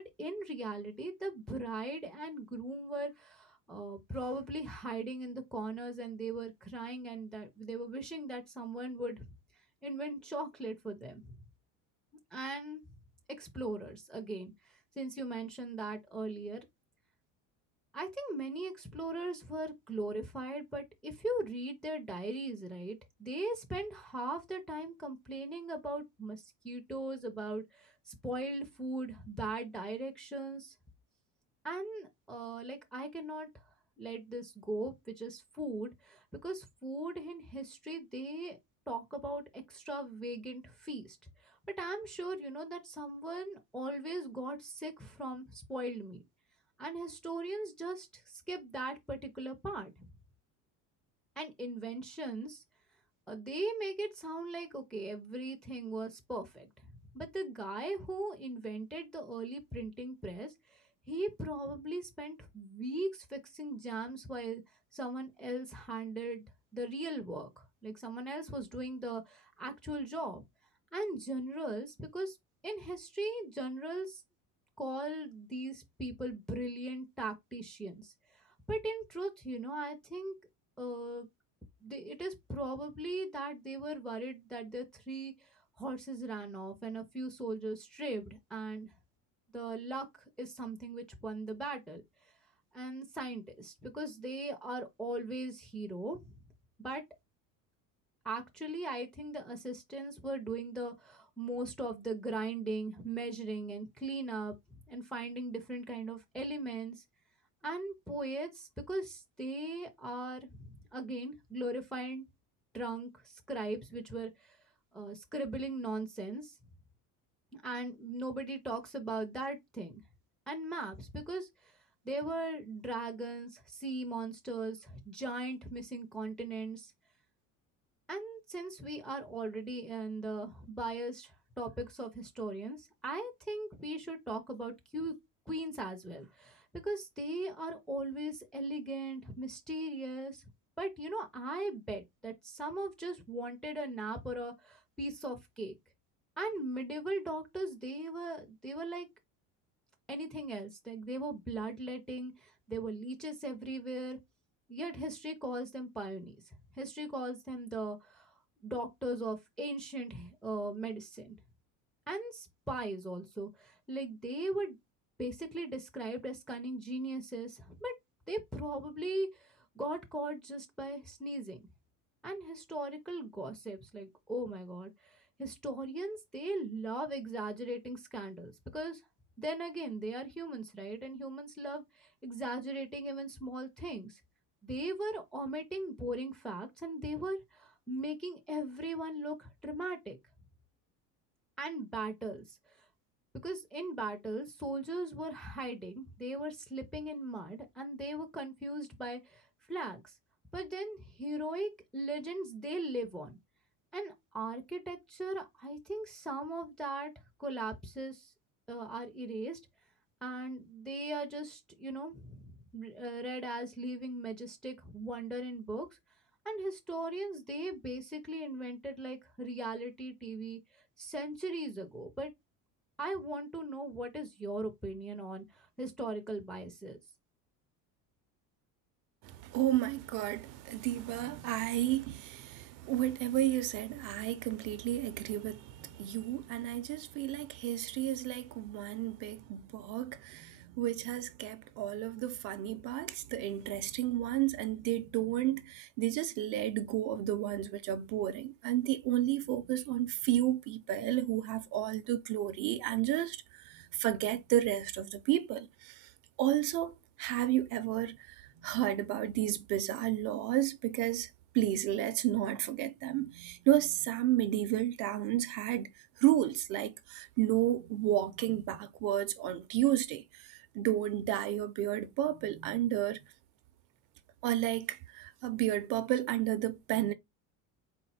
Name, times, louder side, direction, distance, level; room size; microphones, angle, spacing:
voice 1, 0.0-9.2 9.8-11.2 12.3-12.8 13.4-14.5 15.0-16.6 17.9-30.7 31.6-33.5 34.0-38.6 38.9-41.2 41.4-46.2 46.8-48.2 48.5-50.1 51.4-52.6 53.3-56.7 57.1-60.5 61.1-64.6 64.9-66.4 66.7-70.4 70.9-72.4 72.6-74.2 74.8-78.1 78.7-80.3 80.8-81.3 81.8-85.3 85.8-88.9 89.5-90.1 90.4-92.0 92.7-96.3 96.8-97.0 98.2-104.5 104.9-107.0 107.6-112.3 112.7-114.3 114.9-116.5 117.5-120.0 120.5-121.5 122.0-126.9 128.1-135.1 135.5-140.4 140.8-145.8 146.4-149.1 150.1-154.2 154.7-156.4 156.8-158.3 158.6-161.4 162.1-164.8 165.2-167.9 168.3-169.4 169.8-171.6 172.2-174.9 175.4-179.0 179.4-184.2 184.6-190.2 191.6-192.4 193.4-200.0 200.5-203.4 203.9-207.1 207.4-208.3 208.7-209.6 210.2-215.9 216.5-220.6 221.0-222.3 223.0-227.0, right 2 dB, ahead, 0.4 m, -39 dB
voice 2, 229.2-256.1 256.4-261.3 261.5-265.9 266.2-273.2 274.4-277.1, right 14 dB, 55° right, 0.6 m, -32 dB
4.2 x 2.1 x 4.1 m
cardioid pair, 160°, 39 cm